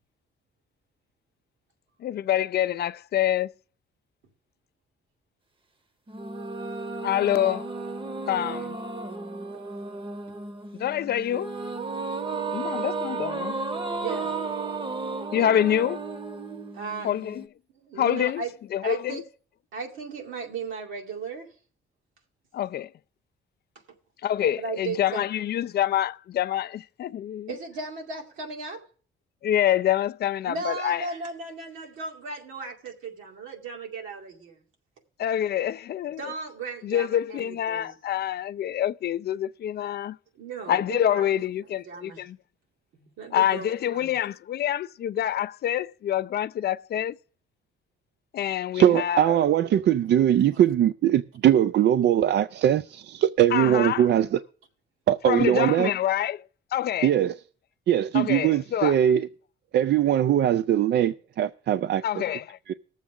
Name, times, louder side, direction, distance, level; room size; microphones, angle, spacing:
voice 1, 2.0-3.5 7.0-7.7 8.3-8.7 10.7-11.5 12.5-13.6 15.3-16.0 17.0-17.4 18.0-18.4 18.7-19.2 22.5-22.9 24.2-27.5 29.4-31.0 35.2-36.2 36.8-40.2 40.7-42.3 43.3-47.1 48.3-49.4 53.5-54.0 55.3-56.4 56.7-57.1 58.1-59.0 62.0-62.6, left 11 dB, 55° left, 0.4 m, -26 dB
sound 1, 6.1-17.5, right 3 dB, 25° right, 1.0 m, -33 dB
voice 2, 14.0-14.3 16.7-17.1 17.7-18.5 18.8-19.2 19.7-21.5 24.6-25.3 27.5-28.8 30.5-34.6 36.2-38.0 40.3-41.3 41.6-42.3 42.9-44.2, right 4 dB, 85° right, 2.4 m, -36 dB
voice 3, 48.7-54.4 55.1-55.9 57.0-57.3 57.9-59.3 59.7-62.2 62.7-62.8, right 10 dB, 60° right, 0.4 m, -21 dB
19.0 x 7.2 x 3.7 m
cardioid pair, 90°, 20 cm